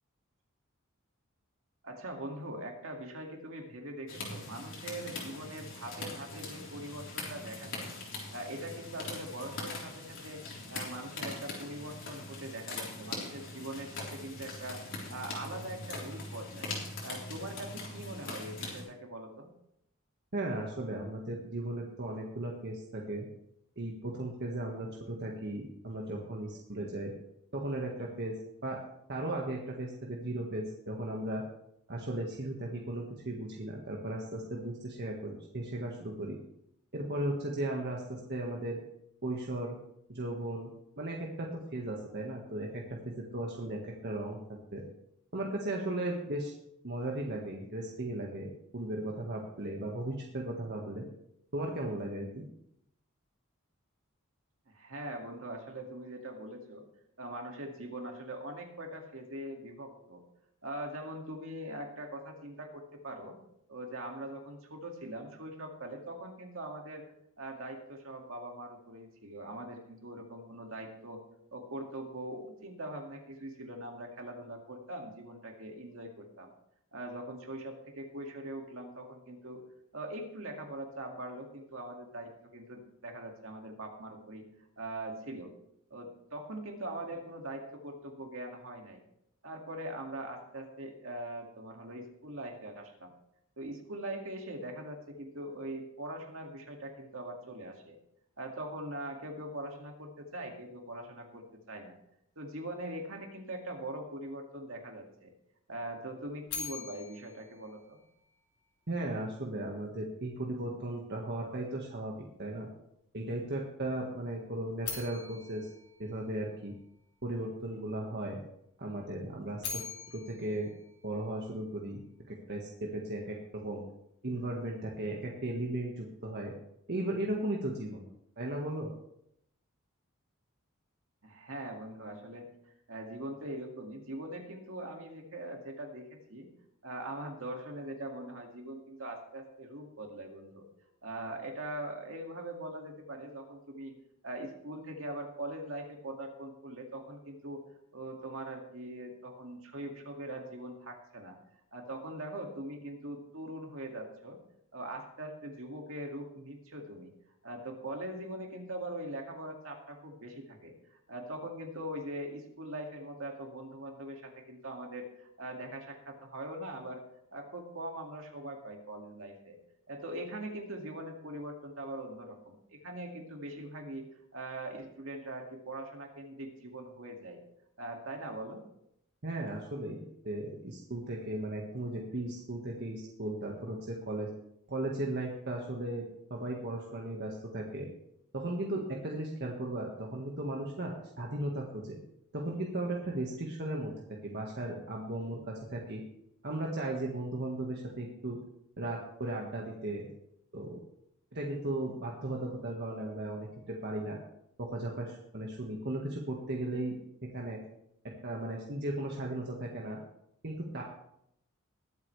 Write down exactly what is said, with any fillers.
আচ্ছা বন্ধু, একটা বিষয় কি তুমি ভেবে দেখেছো, মানুষের জীবনের ধাপে ধাপে যে পরিবর্তনটা দেখা যায়, আহ, এটা কিন্তু আসলে বয়সের সাথে সাথে আহ, মানুষের একটা পরিবর্তন হতে দেখা যাচ্ছে। মানুষের জীবনের সাথে কিন্তু একটা আহ, আলাদা একটা রূপ বদলায়। আর তোমার কাছে কি মনে হয় এই বিষয়টাকে, বলো তো? হ্যাঁ, আসলে আমাদের জীবনের তো অনেকগুলা ফেজ থাকে। এই প্রথম ফেজে আমরা ছোট থাকি, আমরা যখন স্কুলে যাই তখন এর একটা ফেজ, বা তারও আগে একটা ফেজ থাকে, জিরো ফেজ, যখন আমরা আসলে শিশু থাকি, কোনো কিছুই বুঝি না, তারপর আস্তে আস্তে বুঝতে শেখা করি, শে- শেখা শুরু করি। এরপরে হচ্ছে যে আমরা আস্তে আস্তে আমাদের কৈশোর, যৌবন, মানে এক একটা তো ফেজ আছে, তাই না? তো এক একটা ফেজে তো আসলে এক একটা রং থাকবে। আমার কাছে আসলে বেশ মজারই লাগে, ইন্টারেস্টিংই লাগে পূর্বের কথা ভাবলে বা ভবিষ্যতের কথা ভাবলে। তোমার কেমন লাগে আর কি? হ্যাঁ বন্ধু, আসলে তুমি যেটা বলেছো, আহ, মানুষের জীবন আসলে অনেক কয়টা ফেজে বিভক্ত। আহ, যেমন তুমি একটা কথা চিন্তা করতে পারো, ও যে আমরা যখন ছোট ছিলাম শৈশবকালে, তখন কিন্তু আমাদের আহ, দায়িত্ব সব বাবা মার উপরেই ছিল। আমাদের কিন্তু ওরকম কোনো দায়িত্ব ও কর্তব্য চিন্তা ভাবনা কিছুই ছিল না। আমরা খেলাধুলা করতাম, জীবনটাকে এনজয় করতাম। আহ, যখন শৈশব থেকে কৈশোরে উঠলাম, তখন কিন্তু আহ, একটু লেখাপড়ার চাপ বাড়লো, কিন্তু আমাদের দায়িত্ব কিন্তু দেখা যাচ্ছে আমাদের বাপ মার উপরেই আহ ছিল। তো তখন কিন্তু আমাদের কোনো দায়িত্ব কর্তব্য জ্ঞান হয় নাই। তারপরে আমরা আস্তে আস্তে আহ তোমার হলো স্কুল লাইফে আসলাম। তো স্কুল লাইফে এসে দেখা যাচ্ছে কিন্তু ওই পড়াশোনার বিষয়টা কিন্তু আবার চলে আসে। আহ, তখন আহ, কেউ কেউ পড়াশোনা করতে চায়, কেউ কেউ পড়াশোনা করতে চায় না। তো জীবনের এখানে কিন্তু একটা বড় পরিবর্তন দেখা যাচ্ছে। আহ তো তুমি কি বলবা এই বিষয়টাকে, বলো তো? হ্যাঁ, আসলে আমাদের এই পরিবর্তনটা হওয়াটাই তো স্বাভাবিক, তাই না? এটাই তো একটা, মানে কোনো ন্যাচারাল প্রসেস, যেভাবে আর কি পরিবর্তন গুলা হয় আমাদের। আমরা আস্তে আস্তে ছোট থেকে বড় হওয়া শুরু করি, এক একটা স্টেপে যে এক এক রকম ইনভলভমেন্ট থাকে, এক একটা এলিমেন্ট যুক্ত হয়। এইবার এরকমই তো জীবন, তাই না, বলো? হ্যাঁ বন্ধু, আসলে আহ, জীবন তো এরকমই। জীবনের কিন্তু আমি যেখা- যেটা দেখেছি, আহ, আমার দর্শনে যেটা মনে হয়, জীবন কিন্তু আস্তে আস্তে রূপ বদলায় বন্ধু। আহ এটা এইভাবে বলা যেতে পারে, যখন তুমি আহ, স্কুল থেকে আবার কলেজ লাইফে পদার্পণ করলে, তখন কিন্তু ও, তোমার আর কি তখন শৈশবের আর জীবন থাকছে না। আহ, তখন দেখো তুমি কিন্তু তরুণ হয়ে যাচ্ছ। আহ, আস্তে আস্তে যুবকের রূপ নিচ্ছ তুমি। আহ, তো কলেজ জীবনে কিন্তু আবার ওই লেখাপড়ার চাপটা খুব বেশি থাকে। আহ, তখন কিন্তু ওই যে স্কুল লাইফের মতো এত বন্ধু বান্ধবের সাথে কিন্তু আমাদের আহ, দেখা সাক্ষাৎ হয়ও না। আবার আহ, খুব কম আমরা সময় পাই কলেজ লাইফে। তো এখানে কিন্তু জীবনের পরিবর্তনটা আবার অন্যরকম। এখানে কিন্তু বেশিরভাগই আহ স্টুডেন্টরা আর কি পড়াশোনা কেন্দ্রিক জীবন হয়ে যায়। আহ তাই না, বলো? হ্যাঁ, আসলেই যে স্কুল থেকে, মানে একদম ওই যে প্রি স্কুল থেকে স্কুল, তারপর হচ্ছে কলেজ, কলেজের লাইফটা আসলে সবাই পড়াশোনা নিয়ে ব্যস্ত থাকে। তখন কিন্তু একটা জিনিস খেয়াল করবা, তখন কিন্তু মানুষ না স্বাধীনতা খোঁজে। তখন কিন্তু আমরা একটা রেস্ট্রিকশনের মধ্যে থাকি, বাসার আব্বু আম্মুর কাছে থাকি। আমরা চাই যে বন্ধু বান্ধবের সাথে একটু রাত করে আড্ডা দিতে। তো এটা কিন্তু বাধ্যবাধকতার কারণে আমরা অনেক ক্ষেত্রে পারি না। বকাঝকা শু- মানে শুনি কোনো কিছু করতে গেলেই, সেখানে একটা মানে নিজের কোনো স্বাধীনতা থাকে না। কিন্তু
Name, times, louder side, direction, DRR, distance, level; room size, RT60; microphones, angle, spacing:
voice 1, 1.8-7.9 8.3-10.4 10.7-16.7 17.0-19.5 54.7-56.8 57.2-60.2 60.6-63.4 63.7-67.1 67.4-71.2 71.5-76.5 76.9-79.6 79.9-84.4 84.8-85.5 85.9-89.0 89.4-93.1 93.6-98.0 98.4-102.0 102.4-105.3 105.7-108.0 131.2-132.5 132.9-136.5 136.8-140.6 141.0-143.9 144.2-147.6 147.9-151.4 151.7-154.4 154.7-157.1 157.4-167.0 167.3-169.5 169.9-174.1 174.3-177.4 177.8-178.6, right 1 dB, 70° right, 2 dB, 2.2 m, -42 dB
sound 1, 4.1-18.8, left 2 dB, 60° left, 3.9 m, -42 dB
voice 2, 20.3-23.3 23.8-27.1 27.5-28.3 28.6-28.8 29.1-31.4 31.9-36.4 36.9-38.8 39.2-39.8 40.1-40.7 41.0-44.8 45.3-46.5 46.8-51.0 51.5-52.4 108.9-112.1 112.4-112.7 113.1-115.7 116.0-116.7 117.2-118.4 118.8-120.7 121.0-123.8 124.2-126.5 126.9-128.1 128.4-128.9 179.2-184.3 184.7-186.0 186.3-187.9 188.3-192.0 192.3-193.9 194.2-196.0 196.4-198.4 198.8-200.1 200.5-200.8 201.3-204.2 204.6-206.9 207.3-207.6 208.2-210.0 210.4-210.8, right 1 dB, 50° right, -1 dB, 1.6 m, -36 dB
sound 2, 106.5-108.6 114.8-117.0 119.3-121.8, left 5 dB, 80° left, 4.2 m, -43 dB
21.0 x 8.1 x 3.3 m, 0.75 s
head